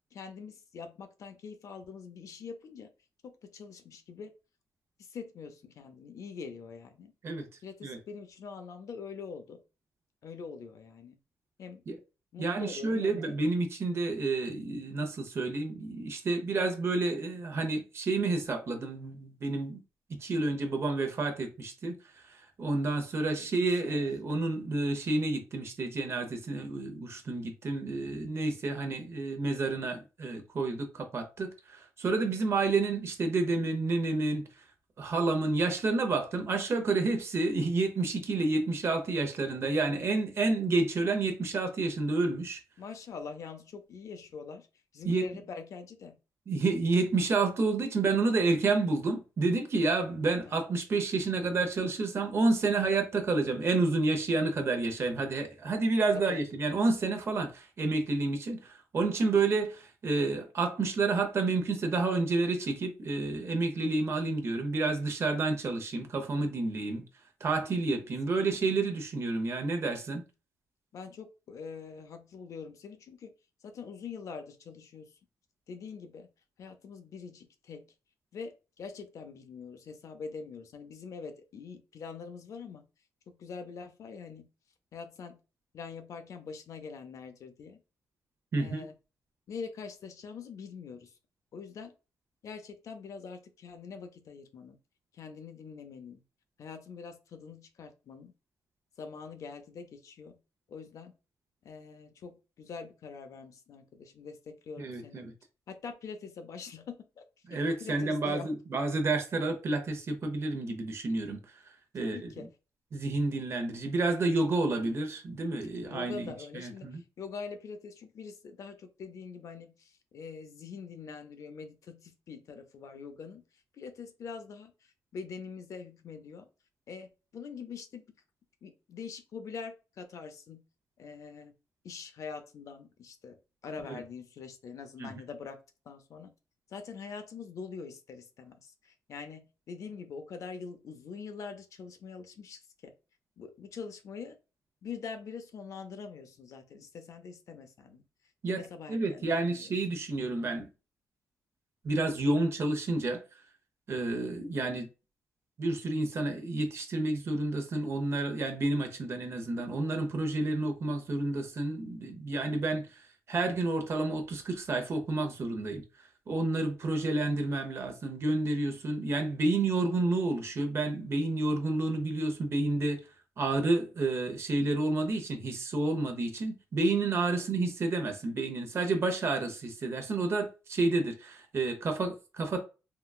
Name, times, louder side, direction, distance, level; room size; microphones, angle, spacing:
voice 1, 0.1-2.9 3.4-4.3 5.0-7.1 7.6-9.6 10.2-11.2 11.6-11.8 12.3-13.4 23.4-24.1 42.8-44.7 44.9-46.2 50.5-50.6 56.1-56.4 68.3-68.5 70.9-73.3 73.6-75.1 75.7-76.3 76.6-77.8 78.3-82.8 83.3-84.5 84.9-85.4 85.7-87.8 88.6-88.9 89.5-91.2 91.5-91.9 92.4-94.8 95.1-96.2 96.6-98.3 99.0-100.4 100.7-101.1 101.6-105.2 105.7-107.2 107.8-108.5 112.0-112.5 115.9-126.5 126.9-128.0 128.6-130.6 131.0-131.5 131.8-133.4 133.6-135.6 135.9-136.3 136.7-142.9 143.4-144.4 144.8-148.0 148.5-149.7 152.3-152.4 167.0-167.2 177.3-177.5, left 5 dB, 65° left, 0.6 m, -44 dB
voice 2, 12.4-19.8 20.1-34.6 35.0-42.6 45.0-45.3 46.5-67.0 67.4-70.2 88.5-88.8 104.8-105.3 107.5-111.6 111.9-112.5 112.9-117.0 133.9-134.0 135.0-135.1 148.4-150.7 151.8-153.2 153.9-154.9 155.6-165.8 166.3-173.0 173.4-182.6, right 3 dB, 45° right, 0.8 m, -30 dB
3.8 x 2.3 x 2.3 m
cardioid pair, 105°, 6 cm